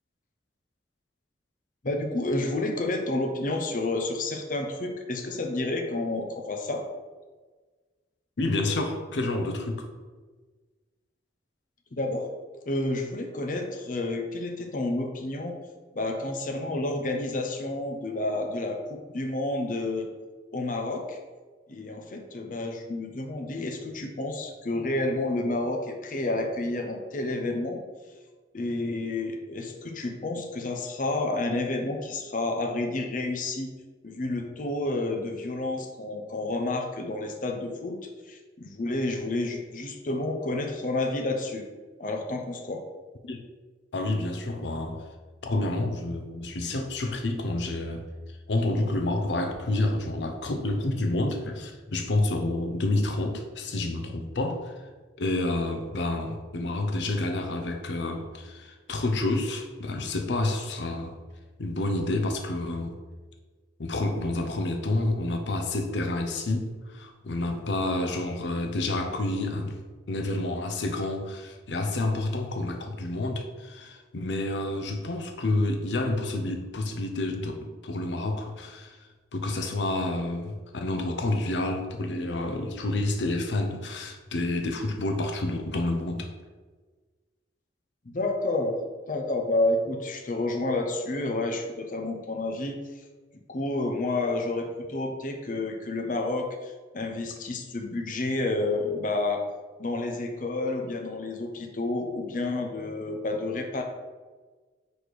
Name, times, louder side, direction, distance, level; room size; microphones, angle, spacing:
voice 1, 1.8-6.8 11.9-12.3 12.7-15.6 15.9-20.1 20.5-21.2 21.7-27.8 28.5-33.7 34.0-41.7 42.0-42.8 88.1-88.8 89.1-92.8 93.3-99.4 99.8-103.8, left 2 dB, 50° left, 0.7 m, -30 dB
voice 2, 8.4-9.9 43.2-43.5 43.9-45.0 45.4-48.0 48.5-54.8 55.2-61.2 61.6-63.0 63.8-69.8 70.1-79.0 79.3-86.3, left 2 dB, 85° left, 0.7 m, -29 dB
5.0 x 4.1 x 4.7 m
head